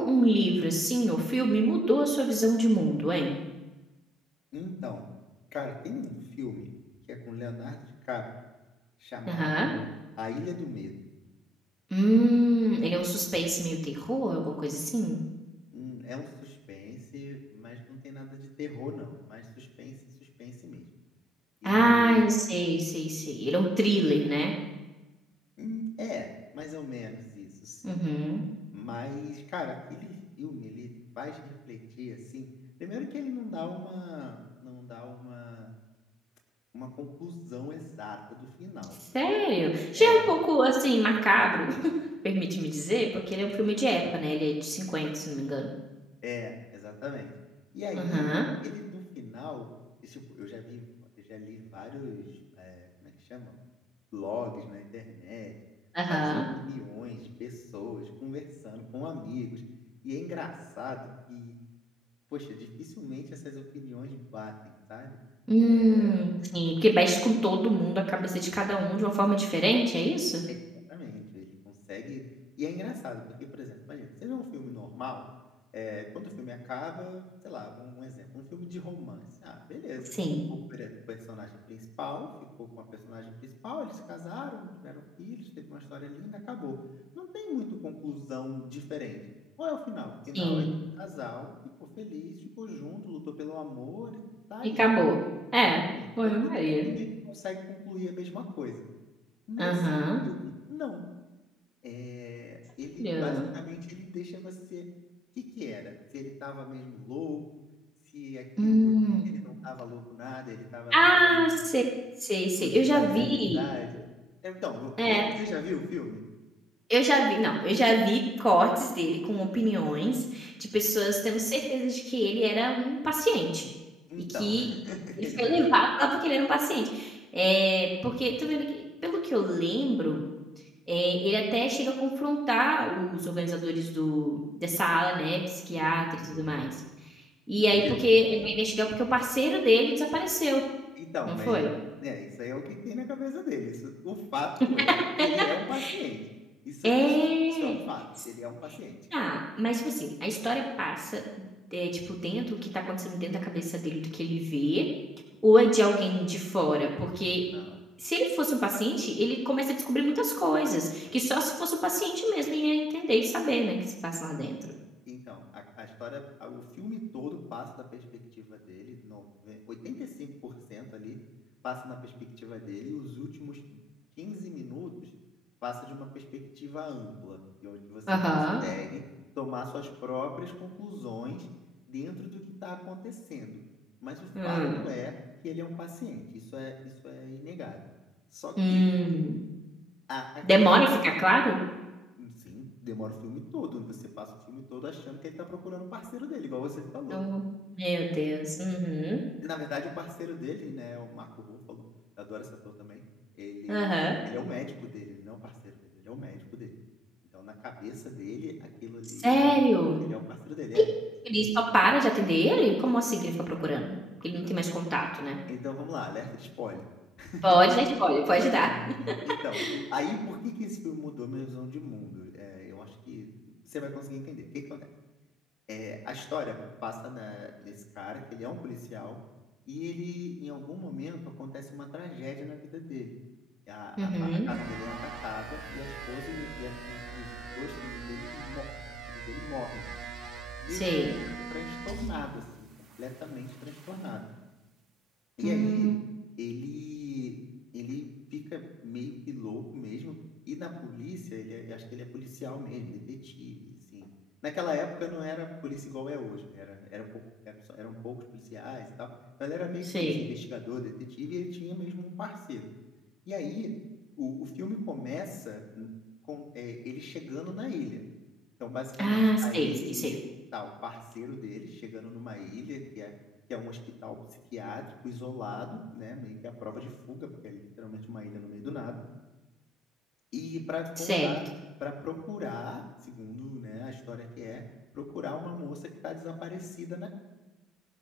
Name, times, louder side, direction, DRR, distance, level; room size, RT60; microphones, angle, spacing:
voice 1, 0.0-3.3 9.3-9.7 11.9-15.2 21.6-24.5 27.8-28.4 39.1-41.9 42.2-45.7 48.0-48.5 55.9-56.4 65.5-70.4 80.2-80.4 90.3-90.7 94.8-95.2 95.5-95.8 96.2-96.9 99.6-100.2 103.0-103.5 108.6-109.2 110.9-111.8 112.2-113.6 115.0-115.3 116.9-123.7 124.4-124.7 125.2-130.2 130.9-136.7 137.5-140.6 141.3-141.7 145.2-145.3 145.8-145.9 146.8-147.7 149.1-151.2 151.7-154.9 155.4-157.4 158.0-163.8 164.0-164.6 178.1-178.6 184.3-184.8 188.6-189.4 190.4-191.6 197.1-197.4 197.8-199.2 203.7-204.2 209.2-210.1 211.3-214.0 214.2-215.4 217.4-219.2 219.5-219.7 234.0-234.5 240.8-241.1 245.4-245.9 259.9-260.2 269.0-270.1 281.1-281.3, equal, 5° right, -2 dB, 2.3 m, -26 dB
voice 2, 4.5-5.0 5.5-6.1 6.4-6.7 7.1-8.2 9.0-9.9 10.2-10.9 15.7-20.8 21.6-22.2 25.6-28.0 28.7-30.9 31.2-32.5 32.8-35.7 36.7-39.0 39.9-40.2 46.2-47.3 47.7-48.3 48.6-49.7 50.0-50.8 51.2-52.3 52.6-53.5 54.1-55.5 56.1-59.6 60.0-61.5 62.3-65.2 65.6-66.2 70.9-72.3 72.6-75.2 75.7-80.1 80.5-82.3 82.6-82.7 83.1-83.3 83.6-86.8 87.1-89.2 89.6-90.7 91.0-91.5 91.8-94.2 94.5-94.9 95.6-96.6 96.8-98.8 99.5-100.0 100.2-101.1 101.8-104.8 105.4-107.4 108.1-108.9 109.4-111.5 112.6-114.0 114.4-116.2 124.1-125.7 135.7-136.3 137.8-137.9 141.0-141.7 142.0-146.2 146.6-149.0 157.5-157.8 165.1-168.0 168.4-171.2 171.6-173.8 174.2-175.1 175.6-178.0 178.6-179.0 179.4-181.5 181.9-183.6 184.0-185.1 185.4-187.8 188.3-188.9 190.1-190.4 190.9-191.0 192.2-197.2 199.4-201.8 202.2-203.0 203.4-205.5 205.8-206.7 207.3-209.5 210.0-210.9 214.3-214.5 215.5-216.8 217.2-217.6 218.5-223.3 223.6-224.8 225.7-229.2 229.7-233.1 233.7-238.7 239.1-239.8 240.6-240.9 241.2-242.7 243.0-244.2 245.4-245.9 246.4-247.4 247.7-250.1 250.4-254.1 254.4-259.1 259.4-262.7 263.3-263.7 264.2-265.9 266.3-268.0 268.6-270.2 270.5-273.1 273.5-279.0 280.3-281.4 281.8-284.6 284.9-287.1, left 5 dB, 45° left, -1 dB, 3.1 m, -39 dB
sound 1, 234.5-242.4 242.7-244.2, right 5 dB, 50° right, 2.1 m, -42 dB
18.5 x 11.5 x 6.3 m, 1.1 s
cardioid pair, 160°, 0 cm